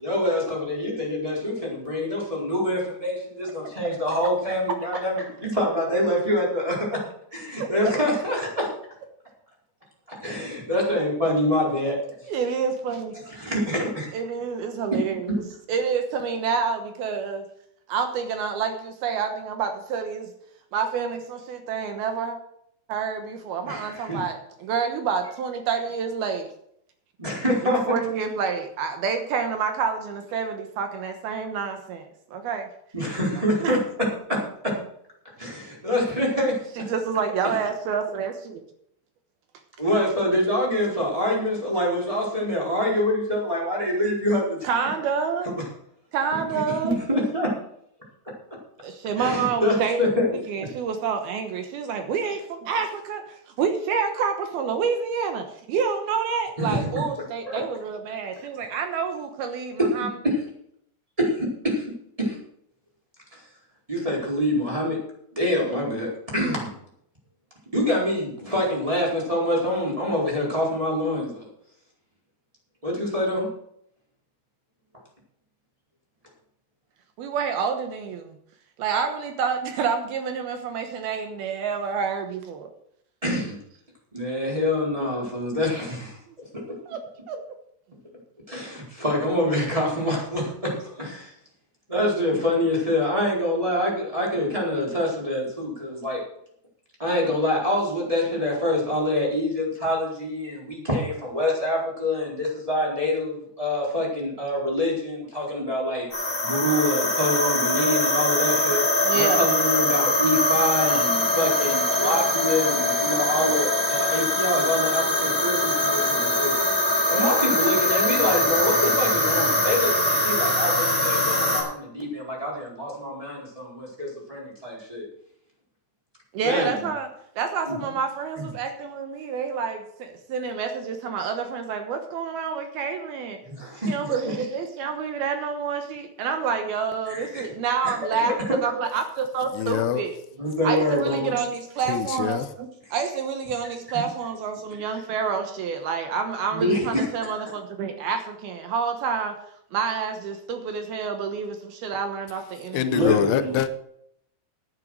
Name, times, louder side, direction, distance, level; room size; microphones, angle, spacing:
voice 1, 0.0-7.0 7.3-8.6 10.2-12.0 13.3-14.1 23.6-24.2 27.2-28.0 32.9-34.4 34.6-34.7 35.4-36.9 39.8-44.7 45.4-45.5 46.3-46.4 46.8-47.5 49.2-50.7 56.6-56.9 57.4-57.6 59.8-60.4 61.2-61.9 62.2-62.4 63.3-63.4 63.9-65.0 65.3-66.7 67.7-71.5 72.8-73.5 83.2-83.6 84.1-86.2 88.5-91.3 91.9-96.2 97.0-106.1 106.4-108.8 109.1-116.6 117.1-125.1 126.4-126.8 127.6-127.9 128.4-128.5 133.6-134.3 137.1-137.5 137.8-137.9 138.2-138.3 140.4-141.3 146.5-147.1 152.8-153.6, left 1 dB, 10° right, 4.2 m, -25 dB
voice 2, 12.3-13.2 14.1-15.4 15.7-17.5 17.9-20.3 20.7-22.4 22.9-26.5 27.6-32.7 33.6-33.8 36.8-38.6 44.6-45.5 46.1-47.0 48.8-50.0 50.5-60.1 77.2-78.4 78.8-82.7 86.9-87.0 87.3-87.4 109.0-109.5 126.3-127.1 127.4-133.4 133.9-140.2 140.6-149.4 149.7-153.0, right 6 dB, 70° right, 2.9 m, -28 dB
sound 1, 106.1-121.6, left 1 dB, 10° left, 4.3 m, -23 dB
voice 3, 139.5-140.0 141.9-142.5 152.7-153.7, left 11 dB, 85° left, 2.8 m, -24 dB
11.0 x 9.3 x 6.3 m
omnidirectional pair, 4.9 m